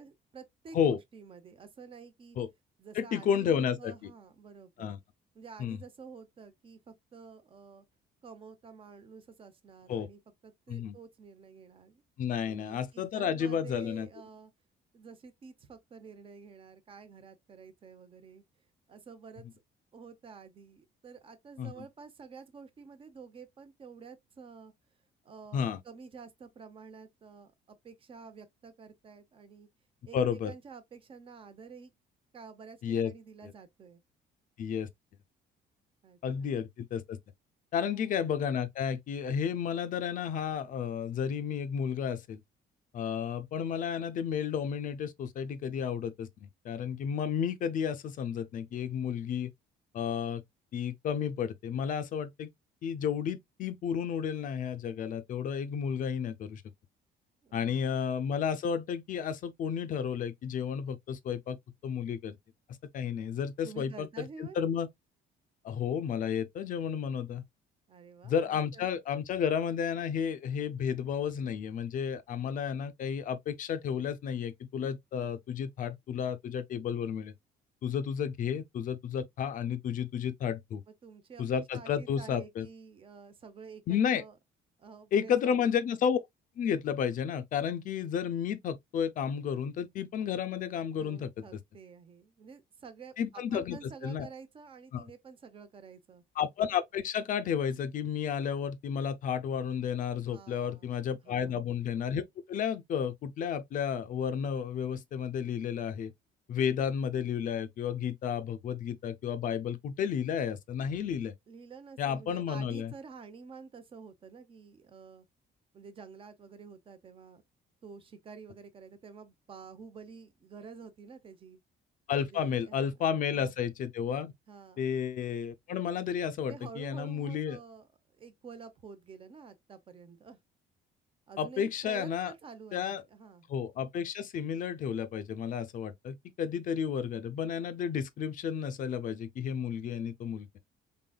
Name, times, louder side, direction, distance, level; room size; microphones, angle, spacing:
voice 1, 0.0-2.4 2.8-4.9 5.3-7.8 8.2-12.0 12.4-14.5 14.9-18.4 18.9-19.4 19.9-24.7 25.2-29.7 30.0-31.9 32.3-34.0 36.0-36.6 37.8-38.2 57.4-57.9 63.6-64.7 67.9-68.9 81.0-84.3 84.8-85.7 90.9-93.1 93.5-96.2 100.3-100.9 101.2-101.7 111.5-115.3 115.7-117.4 117.8-121.6 122.2-123.5 124.5-124.9 126.5-127.9 128.2-130.4 131.3-133.5, right 5 dB, 30° right, 0.7 m, -50 dB
voice 2, 2.9-3.9 4.8-5.0 5.6-5.8 9.9-10.1 10.7-11.0 12.2-14.1 21.6-21.7 25.5-25.8 30.1-30.5 32.8-33.1 34.6-34.9 36.2-37.2 37.7-42.4 42.9-49.5 49.9-50.4 50.7-52.5 52.8-56.6 57.5-61.6 61.8-62.4 62.9-64.9 65.6-67.4 68.2-77.3 77.8-80.8 81.4-82.7 83.9-84.2 85.1-86.2 86.6-91.3 93.2-93.8 94.0-94.3 94.9-95.1 96.4-106.1 106.5-111.3 112.0-112.9 122.1-124.3 124.8-127.6 131.4-132.3 132.7-133.0 133.5-140.5, left 8 dB, 45° left, 0.5 m, -32 dB
3.8 x 3.6 x 2.2 m
cardioid pair, 160°, 18 cm